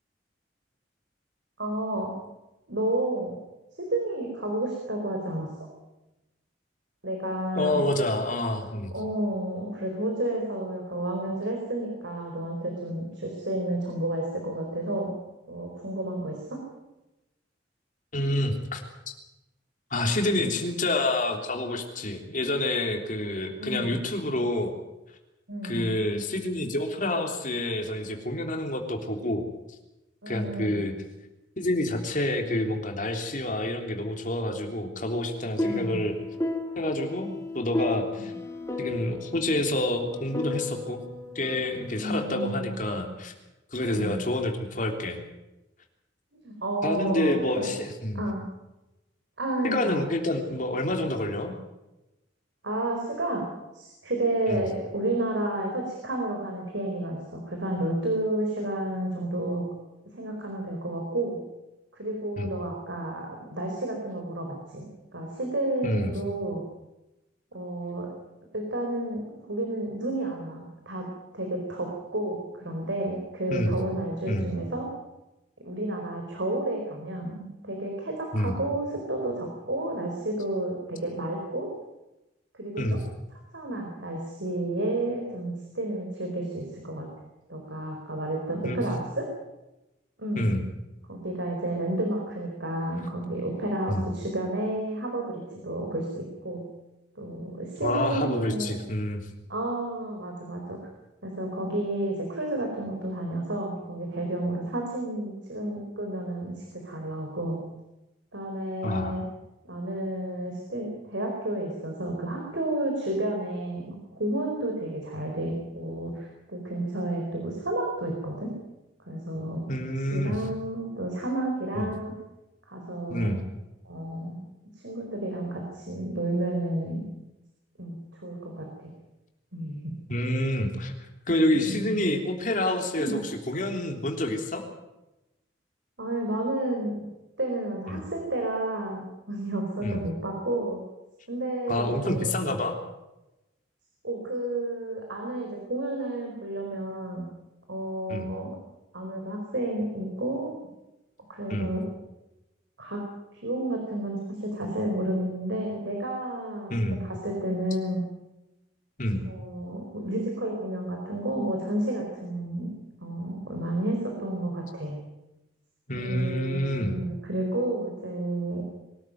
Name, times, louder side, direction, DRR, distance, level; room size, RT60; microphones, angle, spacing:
voice 1, 1.6-2.1 2.7-3.4 3.8-5.5 7.0-7.8 8.9-15.1 15.5-16.6 23.6-24.0 25.5-25.9 30.2-30.9 35.6-36.0 38.2-38.4 42.0-42.7 43.9-44.2 46.3-47.7 48.1-48.4 49.4-50.0 52.6-53.4 53.7-59.6 60.1-61.4 61.9-66.6 67.5-68.1 68.5-74.9 75.6-81.7 82.5-83.0 83.5-87.1 87.5-89.2 90.2-90.5 91.1-96.7 97.1-98.8 99.5-100.8 101.2-107.6 108.3-109.2 109.6-118.5 119.1-119.6 120.1-122.1 122.7-123.4 123.8-124.4 124.8-127.0 127.8-128.9 129.5-129.9 131.5-132.0 133.0-133.2 136.0-137.0 137.4-140.8 141.3-142.4 144.0-147.2 147.7-148.5 148.9-150.5 151.3-151.9 152.8-153.0 153.3-156.7 157.0-158.0 159.3-162.7 163.0-165.0 166.0-168.6, right 1 dB, 75° right, 1 dB, 4.7 m, -31 dB
voice 2, 7.5-8.9 18.1-18.8 19.9-24.8 25.6-29.4 30.3-31.0 31.6-36.2 36.7-38.3 38.8-41.0 41.3-43.3 43.7-45.2 46.8-48.2 49.6-51.6 54.5-54.6 62.4-62.5 65.8-66.1 73.5-73.8 74.3-74.5 78.3-78.6 82.8-83.0 88.6-88.8 90.3-90.6 93.9-94.0 97.8-99.2 108.8-109.1 119.7-120.4 121.7-121.9 123.1-123.4 130.1-130.9 131.3-134.6 137.9-138.0 139.8-140.0 141.7-142.8 148.1-148.3 151.5-151.8 156.7-157.0 159.0-159.2 165.9-167.0, left 1 dB, 45° left, 3 dB, 3.4 m, -28 dB
sound 1, 35.2-42.1, left 2 dB, 15° left, 2.7 m, -34 dB
23.5 x 13.5 x 9.4 m, 0.97 s
head